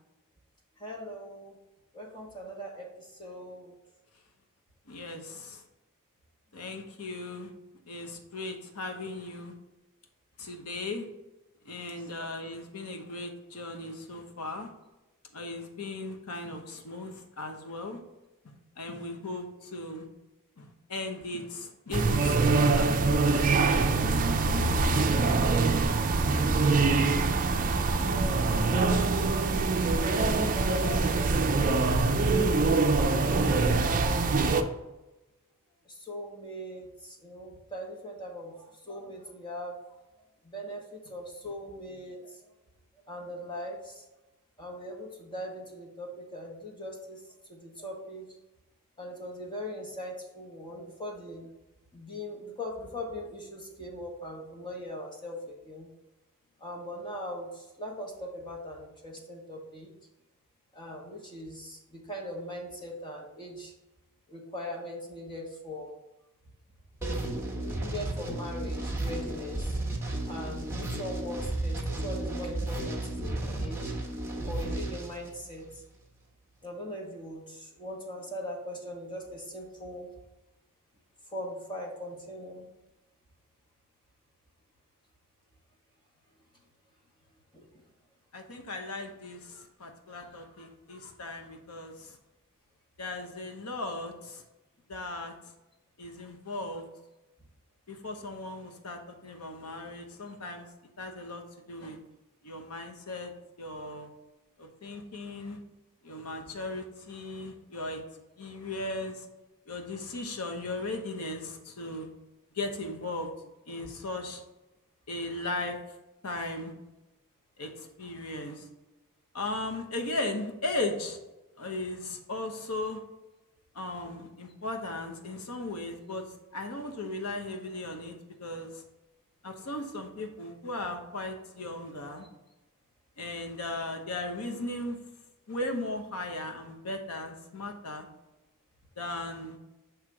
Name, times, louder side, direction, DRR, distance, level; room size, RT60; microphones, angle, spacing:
voice 1, 0.8-1.6 1.9-3.7 28.0-29.5 29.9-32.4 32.9-33.6 33.9-34.5 35.8-40.0 40.4-42.4 43.1-44.0 44.6-47.2 47.5-48.3 49.0-51.5 51.9-55.9 56.6-59.9 60.7-63.7 64.3-65.9 67.3-69.8 70.3-73.9 74.4-75.8 76.6-80.1 81.3-82.7 87.5-87.8, left 1 dB, 20° left, 0 dB, 1.0 m, -40 dB
voice 2, 4.9-5.6 6.5-7.5 7.9-9.5 10.4-11.1 11.6-14.7 15.3-18.0 18.4-20.1 20.6-25.6 88.3-92.2 93.0-94.4 94.9-95.3 96.0-96.9 97.9-100.7 101.0-102.0 102.4-103.3 103.6-104.1 104.6-105.6 106.0-108.0 108.4-109.3 109.7-112.1 112.5-113.3 113.7-114.4 115.1-115.8 116.2-116.7 117.6-118.7 119.3-121.2 121.6-123.0 123.7-126.3 126.5-128.1 128.4-128.8 129.4-132.3 133.2-135.0 135.5-138.1 139.0-139.6, left 2 dB, 90° left, 5 dB, 1.0 m, -37 dB
sound 1, 21.9-34.6, right 3 dB, 40° right, 0.5 m, -24 dB
sound 2, 67.0-75.9, right 1 dB, 10° right, 1.0 m, -33 dB
6.3 x 3.2 x 4.7 m, 1.0 s
head